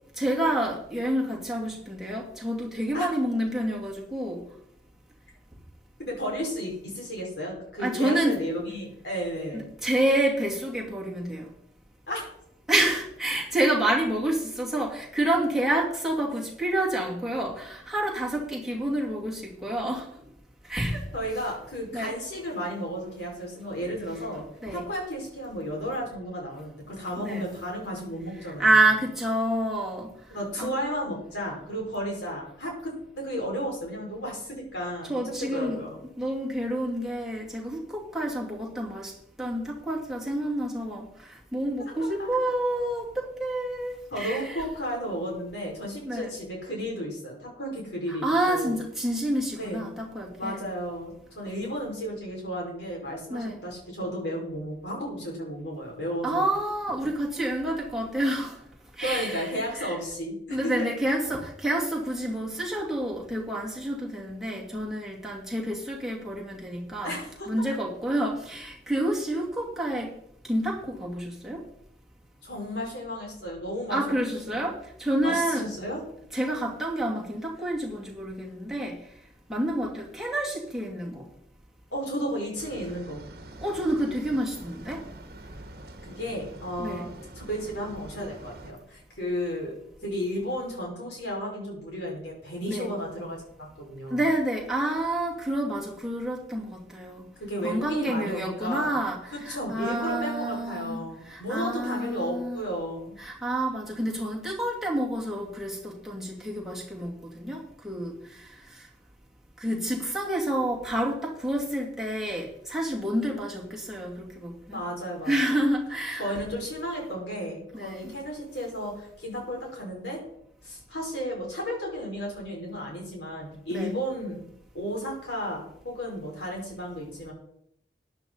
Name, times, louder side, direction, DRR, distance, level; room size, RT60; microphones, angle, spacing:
voice 1, 0.2-4.4 7.8-8.4 9.5-11.5 12.7-20.1 20.6-21.1 21.9-22.1 24.6-24.9 27.2-27.5 28.6-30.1 30.6-30.7 35.1-35.8 36.2-39.1 39.4-44.6 46.1-46.3 48.2-50.6 53.3-53.6 56.2-58.6 59.0-59.5 59.8-60.0 60.5-67.2 67.5-70.1 70.4-71.6 73.9-75.7 76.3-79.0 79.5-81.3 83.6-85.0 86.8-87.1 92.7-92.9 94.1-97.3 97.6-102.7 103.2-108.9 109.6-114.8 115.3-116.3 117.7-118.2 123.7-123.9, right 1 dB, ahead, -4 dB, 2.4 m, -28 dB
voice 2, 6.0-9.7 12.1-12.2 21.1-24.4 24.7-28.8 30.3-36.0 42.2-42.3 44.1-48.8 49.6-49.8 50.4-56.5 59.0-60.9 67.0-67.5 72.4-74.1 74.5-74.7 75.2-76.0 81.9-83.2 86.1-87.1 87.4-89.7 90.0-94.2 97.4-99.0 99.3-103.2 114.7-115.5 116.2-120.2 120.6-124.5 124.7-127.3, equal, 85° left, -1 dB, 5.3 m, -33 dB
sound 1, 82.6-88.7, right 1 dB, 55° right, 1.3 m, -45 dB
14.0 x 10.0 x 4.1 m, 0.72 s
head